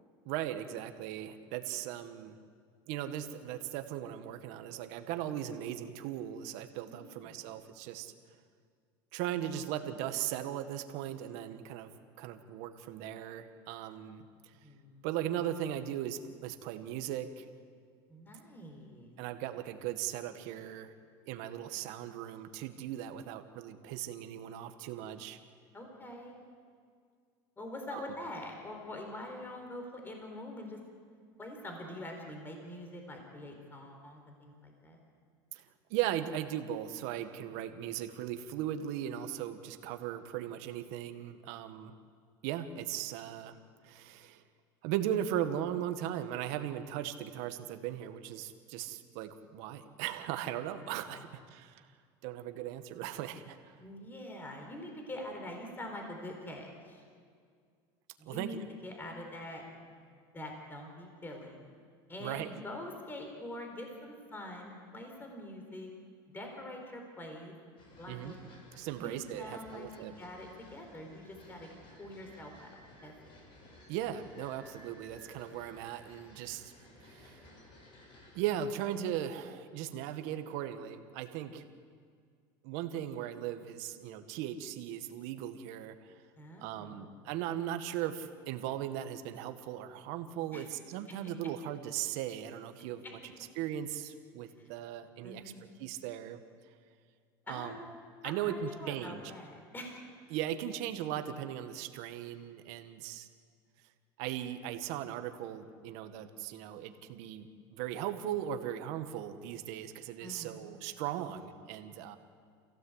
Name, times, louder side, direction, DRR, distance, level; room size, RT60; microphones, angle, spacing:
voice 1, 0.3-2.4 2.9-8.1 9.1-11.9 12.2-14.5 15.0-17.5 19.2-20.9 21.3-25.4 27.9-28.0 35.5-35.7 35.9-42.0 42.4-43.6 43.8-44.4 44.8-51.8 52.2-53.8 58.3-58.6 62.2-62.5 68.1-68.4 68.7-70.1 73.9-76.7 77.0-77.5 78.3-81.6 82.6-86.2 86.6-93.0 93.6-95.4 95.8-96.4 97.5-97.8 98.2-99.2 100.3-103.3 104.2-112.2, right 11 dB, 70° right, 8 dB, 1.8 m, -38 dB
voice 2, 6.8-7.4 14.6-15.0 18.1-19.1 25.7-26.5 27.6-30.8 31.4-35.0 50.8-51.3 53.8-57.0 58.2-60.0 60.3-61.7 62.1-65.9 66.3-67.5 68.0-68.4 68.9-71.7 72.0-73.1 86.4-87.1 90.5-90.6 93.0-93.1 94.6-94.7 95.2-95.7 97.5-100.0 110.2-110.7, left 1 dB, 15° left, 2 dB, 4.3 m, -45 dB
sound 1, 67.8-78.7, left 1 dB, 45° left, 7.4 m, -57 dB
28.0 x 16.5 x 8.2 m, 2.1 s
supercardioid pair, 120°, 12 cm